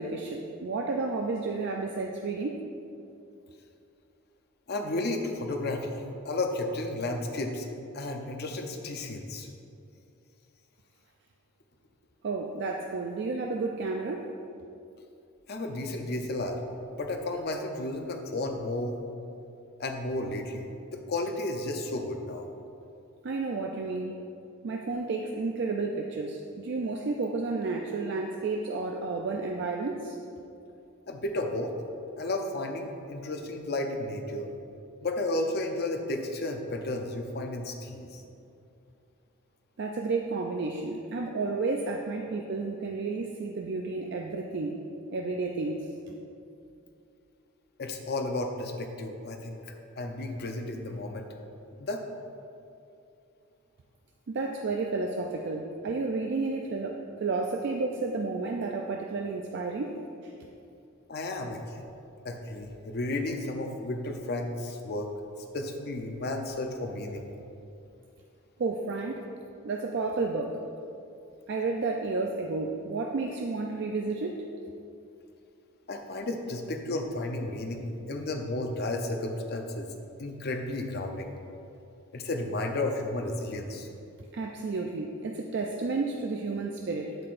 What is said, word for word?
Question. What other hobbies do you have besides reading? I'm really into photography. I love capturing landscapes and interesting city scenes. Oh, that's cool. Do you have a good camera? I have a decent D S L R, but I found myself using my phone more and more lately. The quality is just so good now. I know what you mean. My phone takes incredible pictures. Do you mostly focus on natural landscapes or urban environments? A bit of both. I love finding interesting light in nature, but I also enjoy the texture and patterns you find in cities. That's a great combination. I've always admired people who can really see the beauty in everything, everyday things. It's all about perspective, I think, and being present in the moment. That That's very philosophical. Are you reading any philo- philosophy books at the moment that are particularly inspiring? I am actually, actually rereading some of Viktor Frankl's work, specifically Man's Search for Meaning. Oh, Frank, that's a powerful book. I read that years ago. What makes you want to revisit it? I find his perspective on finding meaning, even the most dire circumstances, incredibly grounding. It's a reminder of human resilience. Absolutely. It's a testament to the human spirit.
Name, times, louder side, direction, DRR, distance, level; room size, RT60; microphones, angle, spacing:
voice 1, 0.0-2.6 12.2-14.3 23.2-24.1 24.6-30.2 39.8-44.8 45.1-46.1 54.3-60.3 68.6-69.2 69.6-70.6 71.5-74.4 84.3-87.2, right 3 dB, 55° right, 1 dB, 0.4 m, -31 dB
voice 2, 4.7-7.7 7.9-9.5 15.5-16.6 16.9-19.0 19.8-22.5 31.1-31.7 32.2-34.5 35.0-38.2 47.8-51.3 51.7-52.0 61.1-61.6 62.2-65.1 65.5-67.3 75.9-79.9 80.2-81.3 82.1-83.9, left 2 dB, 50° left, 4 dB, 0.6 m, -33 dB
7.7 x 7.7 x 2.5 m, 2.7 s
head